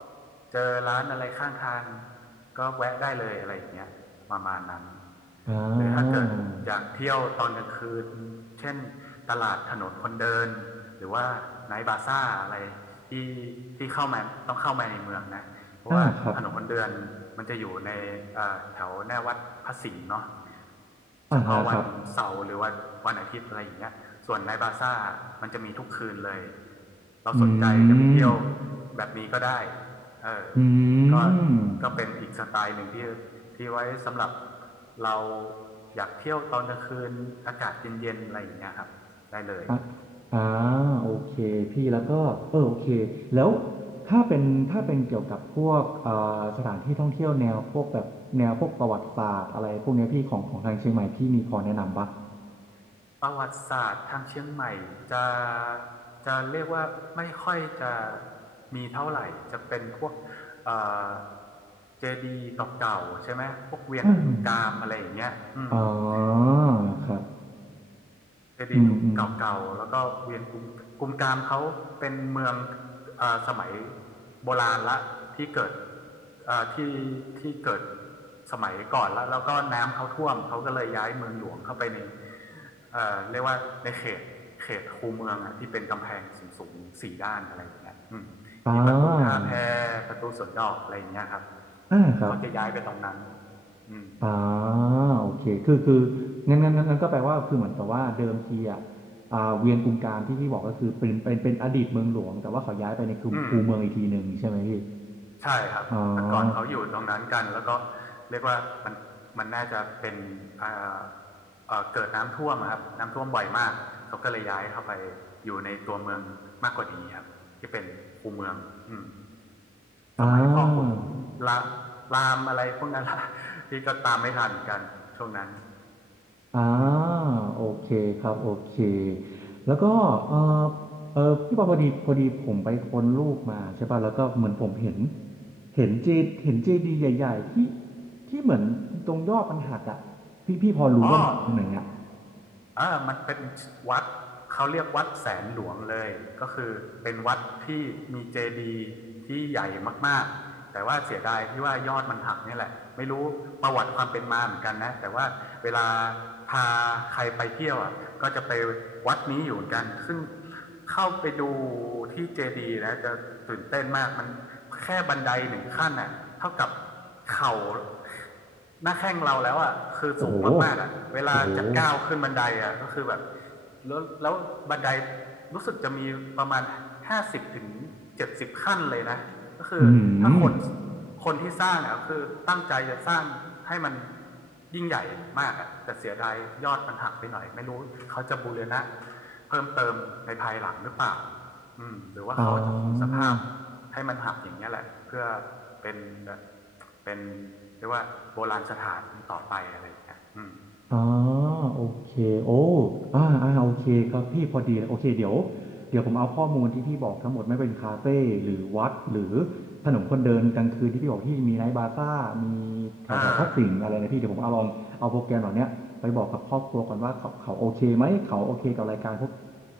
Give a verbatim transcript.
เจอร้านอะไรข้างทางก็แวะได้เลยอะไรอย่างเงี้ยประมาณนั้นหรือถ้าเกิดอยากเที่ยวตอนกลางคืนเช่นตลาดถนนคนเดินหรือว่าไนท์บาซ่าอะไรที่ที่เข้ามาต้องเข้ามาในเมืองนะเพราะว่าถนนคนเดินมันจะอยู่ในแถวหน้าวัดพระสิงห์เนาะเฉพาะวันเสาร์หรือว่าวันอาทิตย์อะไรอย่างเงี้ยส่วนไนท์บาซ่ามันจะมีทุกคืนเลยเราสนใจจะไปเที่ยวแบบนี้ก็ได้เออก็ก็เป็นอีกสไตล์หนึ่งที่ที่ไว้สำหรับเราอยากเที่ยวตอนกลางคืนอากาศเย็นๆอะไรอย่างเงี้ยครับได้เลยอ่าโอเคพี่แล้วก็เออโอเคแล้วถ้าเป็นถ้าเป็นเกี่ยวกับพวกสถานที่ท่องเที่ยวแนวพวกแบบแนวพวกประวัติศาสตร์อะไรพวกนี้พี่ของของทางเชียงใหม่พี่มีพอแนะนำปะประวัติศาสตร์ทางเชียงใหม่จะจะเรียกว่าไม่ค่อยจะมีเท่าไหร่จะเป็นพวกเจดีย์เก่าๆใช่ไหมพวกเวียงกามอะไรอย่างเงี้ยอ๋อครับเจดีย์เก่าๆแล้วก็เวียงกุมกุมกามเขาเป็นเมืองสมัยโบราณละที่เกิดที่ที่เกิดสมัยก่อนแล้วแล้วก็น้ำเขาท่วมเขาก็เลยย้ายเมืองหลวงเข้าไปในเรียกว่าในเขตเขตคูเมืองที่เป็นกำแพงสูงๆสี่ด้านอะไรอย่างเงี้ยมีประตูท่าแพประตูสวนดอกอะไรอย่างเงี้ยครับเขาจะย้ายไปตรงนั้นอ่าโอเคคือคืองั้นงั้นงั้นก็แปลว่าคือเหมือนกับว่าเดิมทีอ่ะเวียงกุมกามที่พี่บอกก็คือเป็นเป็นเป็นอดีตเมืองหลวงแต่ว่าเขาย้ายไปในคูคูเมืองอีกทีหนึ่งใช่ไหมพี่ใช่ครับแต่ก่อนเขาอยู่ตรงนั้นกันแล้วก็เรียกว่ามันมันน่าจะเป็นเกิดน้ำท่วมครับน้ำท่วมบ่อยมากเขาก็เลยย้ายเข้าไปอยู่ในตัวเมืองมากกว่านี้ครับที่เป็นคูเมืองสมัยพ่อคุณละรามอะไรพวกนั้นละที่ก็ตามไม่ทันกันช่วงนั้นอ่าโอเคครับโอเคแล้วก็เออเออพี่ปอพอดีพอดีผมไปค้นรูปมาใช่ป่ะแล้วก็เหมือนผมเห็นเห็นเจเห็นเจดีย์ใหญ่ๆที่ที่เหมือนตรงยอดมันหักอ่ะพี่พี่พอรู้ว่าตรงไหนอ่ะอ่ามันเป็นวัดเขาเรียกวัดแสนหลวงเลยก็คือเป็นวัดที่มีเจดีย์ที่ใหญ่มากๆแต่ว่าเสียดายที่ว่ายอดมันหักนี่แหละไม่รู้ประวัติความเป็นมาเหมือนกันนะแต่ว่าเวลาพาใครไปเที่ยวอ่ะก็จะไปวัดนี้อยู่กันซึ่งเข้าไปดูที่เจดีย์นะจะตื่นเต้นมากมันแค่บันไดหนึ่งขั้นอ่ะเท่ากับเข่าหน้าแข้งเราแล้วอ่ะคือสูงมากๆอ่ะเวลาจะก้าวขึ้นบันไดอ่ะก็คือแบบแล้วแล้วบันไดรู้สึกจะมีประมาณห้าสิบถึงเจ็ดสิบขั้นเลยนะก็คือถ้าคนคนที่สร้างอ่ะคือตั้งใจจะสร้างให้มันยิ่งใหญ่มากอ่ะแต่เสียดายยอดมันหักไปหน่อยไม่รู้เขาจะบูรณะเพิ่มเติมในภายหลังหรือเปล่าอืมหรือว่าเขาจะคงสภาพให้มันหักอย่างนี้แหละเพื่อเป็นแบบเป็นเรียกว่าโบราณสถานต่อไปอะไรอย่างเงี้ยอืมอ๋อโอเคโอ้อ่าอ่าโอเคครับพี่พอดีโอเคเดี๋ยวเดี๋ยวผมเอาข้อมูลที่พี่บอกทั้งหมดไม่เป็นคาเฟ่หรือวัดหรือถนนคนเดินกลางคืนที่พี่บอกที่มีไนท์บาซ่ามีแถวพักสิงอะไรนะพี่เดี๋ยวผมเอาลองเอาโปรแกรมเหล่านี้ไปบอกกับครอบครัวก่อนว่าเขาเขาโอเคไหมเขาโอเคกับรายการพวก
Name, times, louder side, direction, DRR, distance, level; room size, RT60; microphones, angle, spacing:
voice 1, 0.5-2.0 2.5-3.9 4.3-5.0 5.8-6.3 6.6-10.7 11.0-12.7 13.1-17.1 17.4-19.4 19.6-20.6 21.3-22.8 23.0-26.5 27.2-27.9 28.1-28.4 28.9-29.8 30.2-30.6 31.1-31.3 31.8-33.2 33.6-34.3 35.0-35.5 35.9-38.9 39.3-39.7 53.2-55.8 56.2-58.2 58.7-61.2 62.0-66.2 68.6-68.8 69.2-70.7 71.0-72.7 73.1-73.9 74.4-75.1 75.3-75.7 76.4-77.8 78.5-84.2 84.6-91.4 92.5-93.3 93.9-94.2 103.3-103.7 105.4-105.9 106.2-109.0 109.3-111.1 111.7-113.8 114.1-115.2 115.4-116.4 116.6-117.2 117.7-119.1 120.2-121.7 122.1-125.6 126.8-127.0 141.0-141.4 142.8-144.1 144.5-148.9 149.3-150.3 150.7-152.7 153.0-153.4 153.6-156.2 156.5-158.8 159.0-163.2 163.5-166.1 166.4-166.8 167.3-168.3 168.8-170.9 171.1-173.5 173.8-175.1 175.5-177.9 178.2-179.2 179.6-179.9 180.2-180.6 181.2-183.4 183.6-184.1 184.7-191.3 191.8-193.4 193.9-195.4 195.8-196.4 197.1-197.5 197.8-200.6 213.1-213.6, left 2 dB, 15° left, 7 dB, 1.0 m, -30 dB
voice 2, 5.5-6.6 15.9-16.4 21.3-21.9 27.3-28.4 30.5-31.8 39.7-40.0 40.3-43.7 44.0-52.1 64.0-64.5 65.7-67.3 68.7-69.4 88.7-89.6 91.9-92.4 94.2-98.9 99.3-104.9 105.9-106.6 120.2-121.0 126.5-130.8 131.2-135.2 135.7-137.8 138.3-140.1 140.5-141.9 170.2-170.7 171.4-171.8 179.8-180.5 192.4-193.4 200.9-219.3, right 1 dB, 15° right, 8 dB, 0.4 m, -24 dB
21.0 x 14.5 x 4.5 m, 2.5 s
head